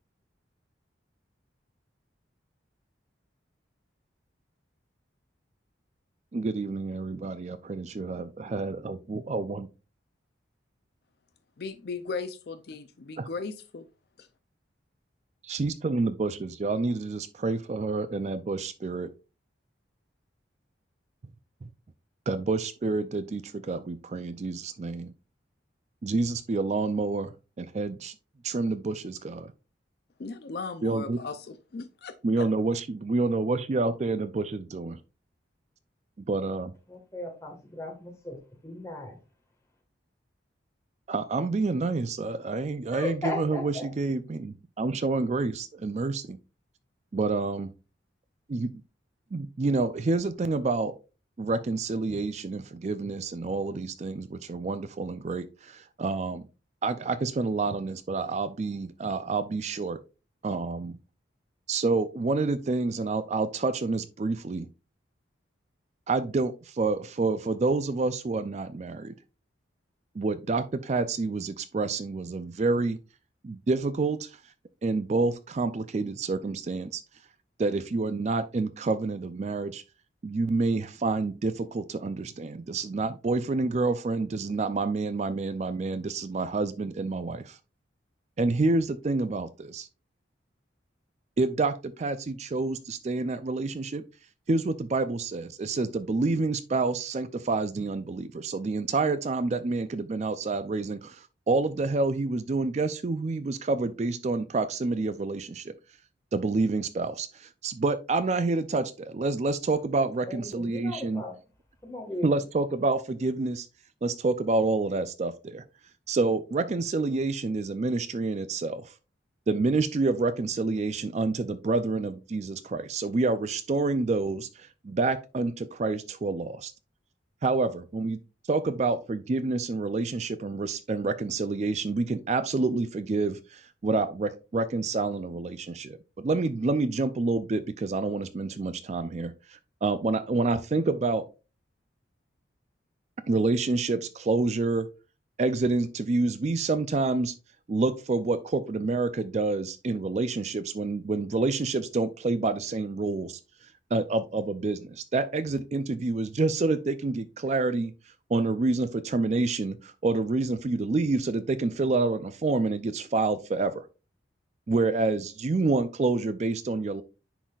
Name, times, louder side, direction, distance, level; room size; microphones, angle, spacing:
voice 1, 6.3-9.7 13.2-13.3 15.5-19.1 22.3-25.1 26.0-27.3 27.6-28.1 28.4-29.5 30.8-31.2 32.2-35.0 36.3-36.7 41.1-46.4 47.1-47.7 48.5-48.7 49.3-50.9 51.4-56.4 56.8-60.0 60.4-61.0 61.7-64.7 66.1-69.1 70.2-73.0 73.4-74.3 74.8-77.0 77.6-79.8 80.2-87.6 88.4-89.9 91.4-94.0 94.5-105.7 106.3-111.2 112.2-113.7 114.0-115.6 116.1-118.9 119.5-126.7 127.4-128.2 128.5-141.2 143.3-144.9 145.4-147.3 147.7-153.4 153.9-157.9 158.3-163.8 164.7-167.0, right 3 dB, 35° right, 0.3 m, -28 dB
voice 2, 11.6-13.8 30.2-32.5, left 4 dB, 55° left, 0.4 m, -37 dB
voice 3, 36.9-38.4 38.6-39.2 42.9-43.9 110.3-111.4 111.8-112.4, left 1 dB, 15° left, 1.5 m, -36 dB
10.0 x 4.0 x 2.4 m
head